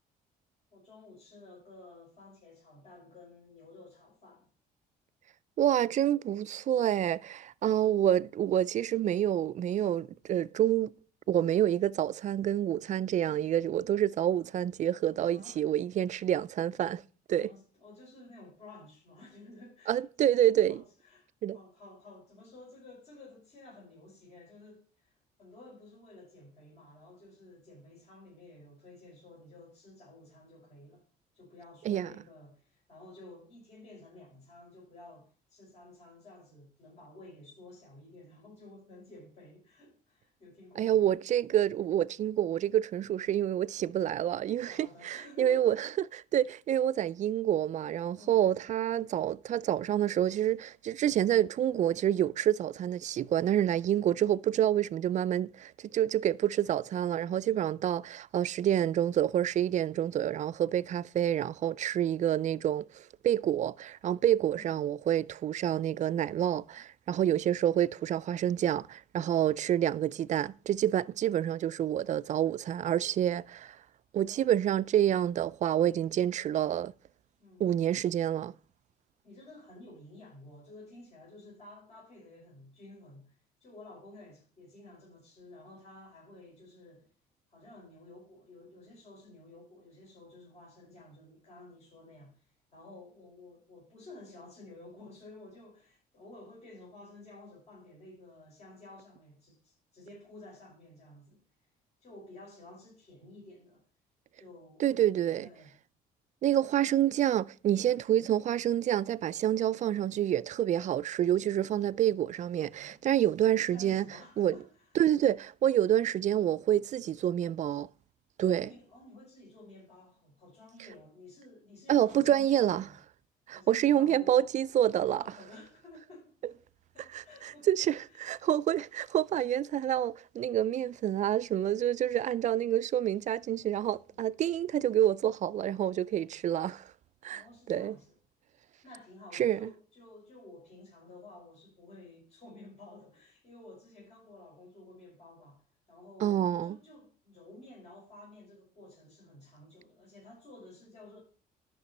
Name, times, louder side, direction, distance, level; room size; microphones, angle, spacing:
voice 1, 0.7-4.5 15.3-15.6 17.4-20.4 20.7-31.0 31.3-41.0 43.0-43.4 44.7-45.9 48.2-48.6 64.5-64.8 69.3-69.6 74.3-74.5 77.4-77.7 79.2-87.1 87.5-101.4 102.0-103.8 104.4-104.9 105.3-105.7 112.8-113.0 113.6-114.9 118.4-123.0 123.5-124.5 125.2-126.6 126.9-127.7 128.1-128.3 133.6-133.8 134.1-134.2 135.9-136.4 137.3-138.2 138.8-145.6 145.9-151.2, left 2 dB, 40° left, 5.2 m, -53 dB
voice 2, 5.6-10.9 11.3-17.0 17.3-17.5 19.9-20.8 21.4-21.6 31.9-32.1 40.8-45.9 46.3-73.8 74.1-76.9 77.6-78.5 104.8-105.5 106.4-114.0 114.4-114.5 115.0-117.9 118.4-118.7 121.9-122.8 123.5-125.2 127.1-136.9 137.2-137.4 137.7-137.9 139.4-139.7 146.2-146.8, right 11 dB, 45° right, 0.4 m, -28 dB
12.5 x 6.1 x 4.2 m
cardioid pair, 110°, 17 cm